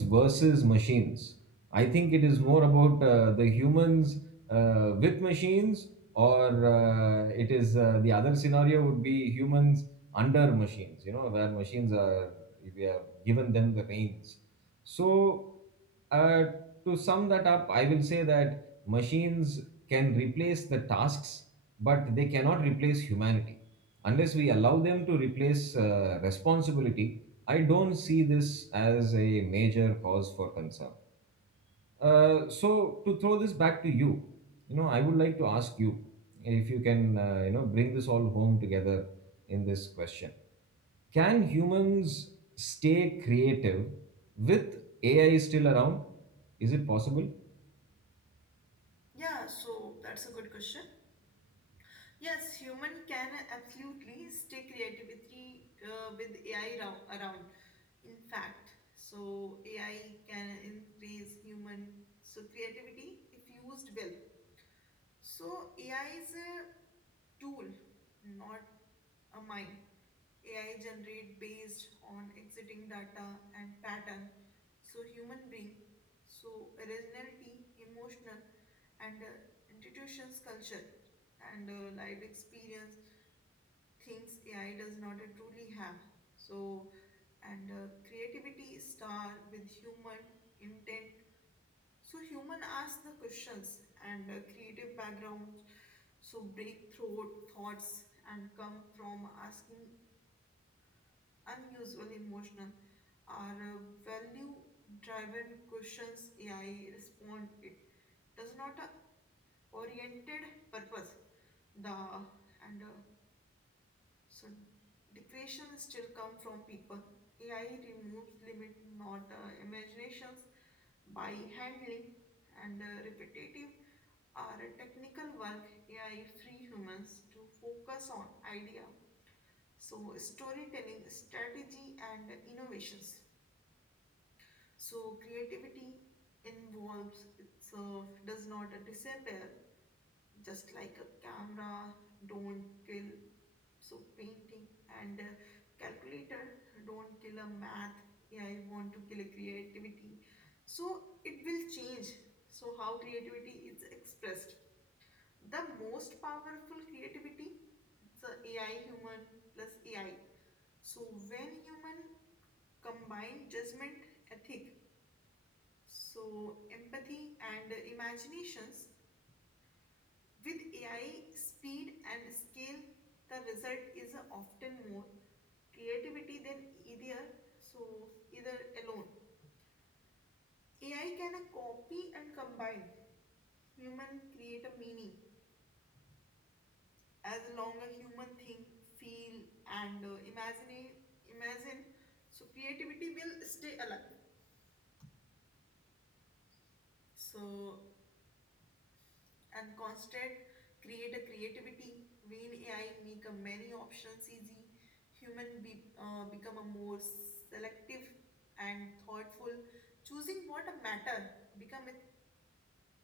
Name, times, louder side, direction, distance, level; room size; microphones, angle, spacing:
voice 1, 0.0-1.3 1.7-4.2 4.5-5.9 6.1-9.8 10.1-12.3 12.6-14.3 14.9-15.4 16.1-16.6 16.9-18.6 18.9-19.6 19.9-21.4 21.8-23.6 24.0-27.1 27.5-30.9 32.0-34.3 34.7-36.0 36.4-39.1 39.5-40.3 41.1-42.3 42.6-44.0 44.4-46.0 46.6-47.3, right 4 dB, 55° right, 0.5 m, -27 dB
voice 2, 49.1-51.0 51.8-61.9 62.2-64.1 64.6-64.9 65.2-66.7 67.4-67.8 68.2-68.7 69.3-69.8 70.4-74.3 74.8-75.8 76.3-78.4 79.0-80.9 81.4-83.3 84.0-86.1 86.4-87.1 87.4-90.3 90.6-91.2 92.0-99.9 101.5-102.7 103.3-108.0 108.4-108.9 109.7-113.0 114.3-114.7 115.1-117.1 117.4-122.1 122.5-124.0 124.3-128.9 129.3-129.5 129.8-133.2 134.4-136.0 136.4-139.6 140.3-143.2 143.8-148.0 148.3-154.5 155.0-157.5 158.2-159.3 159.5-160.4 160.8-162.1 162.8-164.7 165.9-168.9 170.4-172.9 173.3-175.1 175.7-177.3 177.6-179.1 180.8-182.9 183.8-185.2 187.2-190.9 191.2-194.1 197.2-197.8 199.5-208.1 208.6-212.0, left 1 dB, 5° left, 4.0 m, -48 dB
28.0 x 9.6 x 3.6 m
head